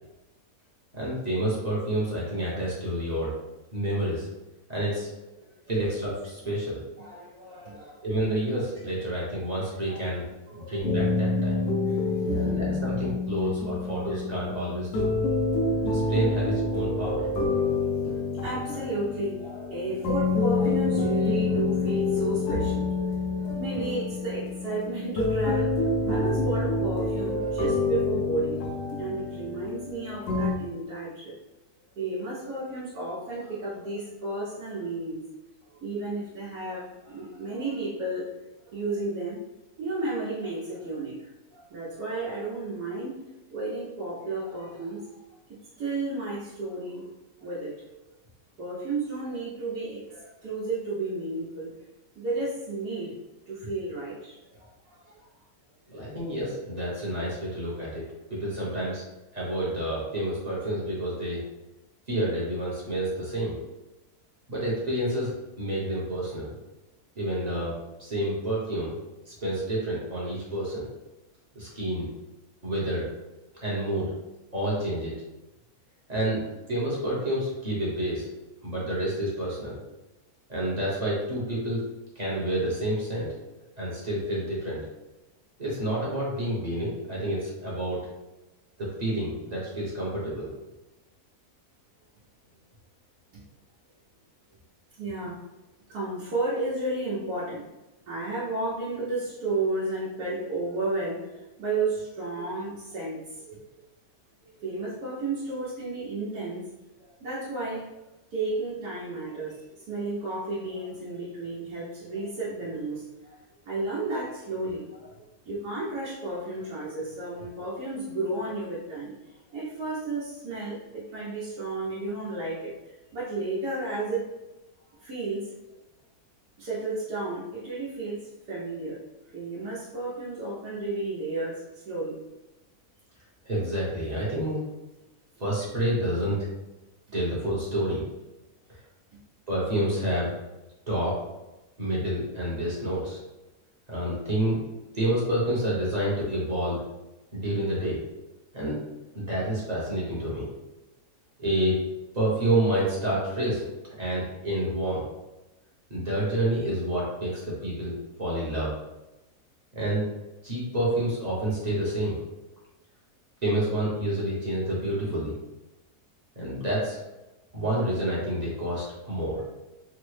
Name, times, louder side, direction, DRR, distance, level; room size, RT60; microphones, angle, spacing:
voice 1, 0.9-3.3 3.7-4.3 4.7-5.1 5.7-6.8 8.0-10.3 10.7-11.6 12.3-15.1 15.9-17.2 55.9-58.0 58.3-59.0 59.3-61.4 62.1-63.6 64.5-65.3 65.6-66.5 67.2-68.9 69.3-70.9 71.5-72.1 72.6-73.1 73.6-74.1 74.5-75.1 76.1-76.4 76.7-78.3 78.6-79.8 80.5-81.8 82.1-83.3 83.8-84.8 85.6-88.0 88.8-90.5 133.4-134.6 135.4-136.4 137.1-138.0 139.5-140.3 140.9-141.2 141.8-143.2 143.9-144.6 144.9-146.8 147.3-148.0 148.5-148.8 149.1-150.5 151.4-151.8 152.1-153.6 154.0-155.0 155.9-158.7 159.7-160.0 160.4-162.2 163.4-165.3 166.4-167.0 167.5-169.4, right 1 dB, 35° right, -7 dB, 0.8 m, -28 dB
voice 2, 7.0-8.0 9.9-10.1 10.5-10.8 11.8-12.5 16.0-16.1 17.5-17.7 18.0-28.6 29.0-31.3 32.0-35.2 35.7-38.3 38.7-39.4 39.8-43.2 43.5-45.2 45.8-47.1 47.4-47.9 48.6-51.7 52.1-53.2 53.5-55.3 55.9-56.1 93.3-93.4 95.0-95.4 95.9-97.7 98.1-103.6 104.6-106.6 107.0-107.9 108.3-122.8 123.1-124.4 125.0-125.5 126.6-129.0 129.3-132.2, right 2 dB, 85° right, -8 dB, 1.3 m, -33 dB
sound 1, 10.8-30.5, left 3 dB, 65° left, 0.9 m, -27 dB
3.7 x 2.0 x 3.1 m, 1.0 s
omnidirectional pair, 1.6 m